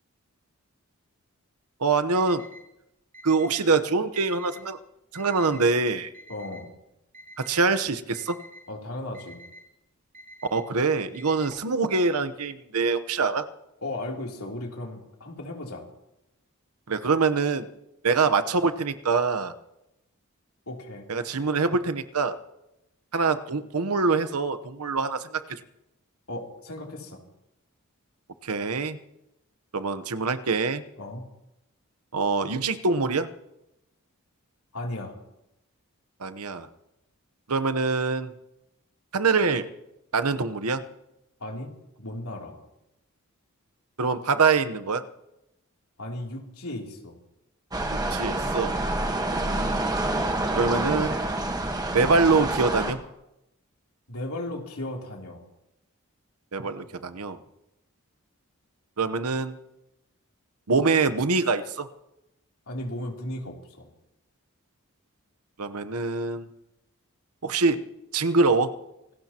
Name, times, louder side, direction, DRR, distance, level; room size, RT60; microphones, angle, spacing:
voice 1, 1.8-2.5 3.2-4.8 5.1-6.1 7.4-8.4 10.5-13.5 16.9-17.7 18.0-19.5 21.1-22.4 23.1-25.6 28.4-29.0 29.7-30.8 32.1-33.3 36.2-36.7 37.5-38.3 39.1-39.7 40.1-40.8 44.0-45.0 47.9-48.8 49.3-49.9 50.5-51.2 51.9-53.0 56.5-57.4 59.0-59.6 60.7-61.9 65.6-66.5 67.4-67.8 68.1-68.8, right 4 dB, 90° right, 10 dB, 1.0 m, -24 dB
Alarm, 2.1-2.6 3.1-3.6 4.1-4.6 5.1-5.6 6.1-6.6 7.1-7.6 8.1-8.6 9.1-9.6 10.1-10.6 11.1-11.7, equal, 35° right, 3.0 m, -47 dB
voice 2, 6.3-6.7 8.7-9.4 13.8-15.8 20.7-21.1 26.3-27.2 31.0-31.3 34.7-35.2 41.4-41.7 42.0-42.6 46.0-47.2 54.1-55.4 62.7-63.9, left 1 dB, 80° left, 0 dB, 3.2 m, -35 dB
sound 1, 47.7-52.9, right 1 dB, 15° right, 1.3 m, -27 dB
27.0 x 18.0 x 3.0 m, 0.90 s
head